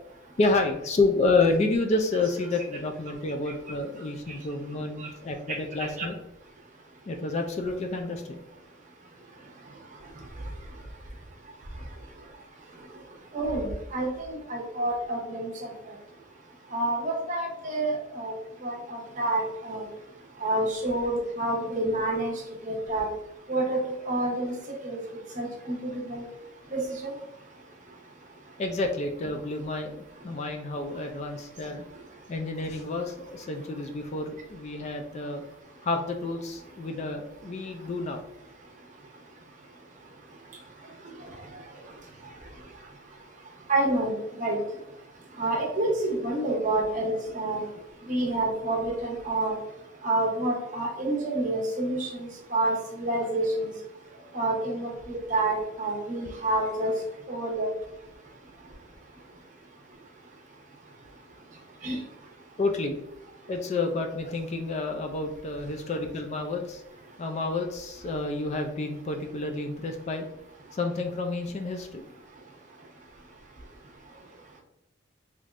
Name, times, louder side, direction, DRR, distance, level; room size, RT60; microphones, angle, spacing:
voice 1, 0.4-6.1 7.1-8.4 28.6-31.8 32.3-35.4 35.8-38.2 62.6-63.0 63.5-66.8 67.2-70.3 70.7-72.1, left 3 dB, 35° left, 4 dB, 0.3 m, -29 dB
voice 2, 13.3-15.7 16.7-18.3 18.6-19.9 20.4-23.1 23.5-24.5 24.8-25.0 25.3-26.3 26.7-27.1 43.7-44.6 45.4-47.6 48.0-49.6 50.0-53.7 54.3-56.9 57.3-57.7 61.8-62.0, right 2 dB, 40° right, -1 dB, 0.8 m, -28 dB
3.3 x 3.1 x 2.4 m, 0.87 s
head